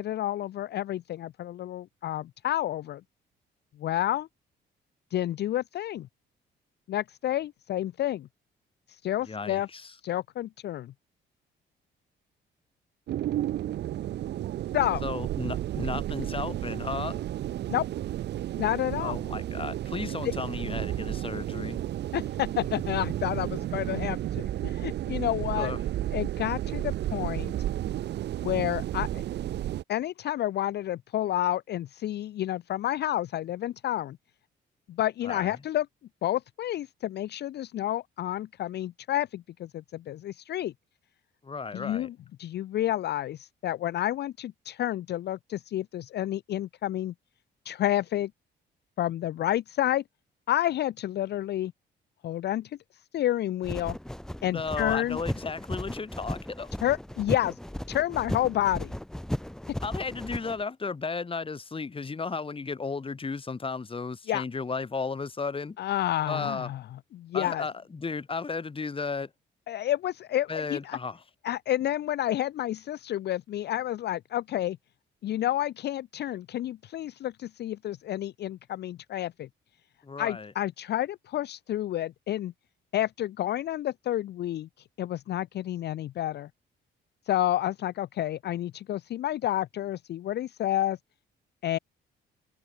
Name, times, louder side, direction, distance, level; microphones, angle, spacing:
voice 1, 0.0-3.0 3.8-4.3 5.1-6.1 6.9-8.3 8.9-9.7 10.0-10.9 14.7-15.0 17.7-17.9 18.6-19.2 22.1-25.7 26.1-27.5 28.4-29.2 29.9-34.2 34.9-35.9 36.2-40.7 41.7-47.1 47.7-48.3 49.0-50.0 50.5-51.7 52.2-54.0 54.4-55.2 56.8-57.6 57.9-58.9 64.3-64.4 65.8-66.8 67.1-67.7 69.7-71.0 71.4-74.8 75.2-79.5 80.2-82.5 82.9-84.7 85.0-86.5 87.3-91.0 91.6-91.8, left 13 dB, 60° left, 0.5 m, -30 dB
voice 2, 9.2-10.0 15.0-17.2 19.0-21.8 25.5-25.8 35.2-35.6 41.4-42.1 54.5-56.7 59.8-65.8 66.3-66.7 67.3-69.3 70.5-71.2 80.0-80.5, left 4 dB, 25° left, 1.8 m, -34 dB
sound 1, 13.1-29.8, right 13 dB, 60° right, 0.5 m, -32 dB
sound 2, 53.6-60.6, left 1 dB, 5° left, 0.5 m, -36 dB
cardioid pair, 90°, 20 cm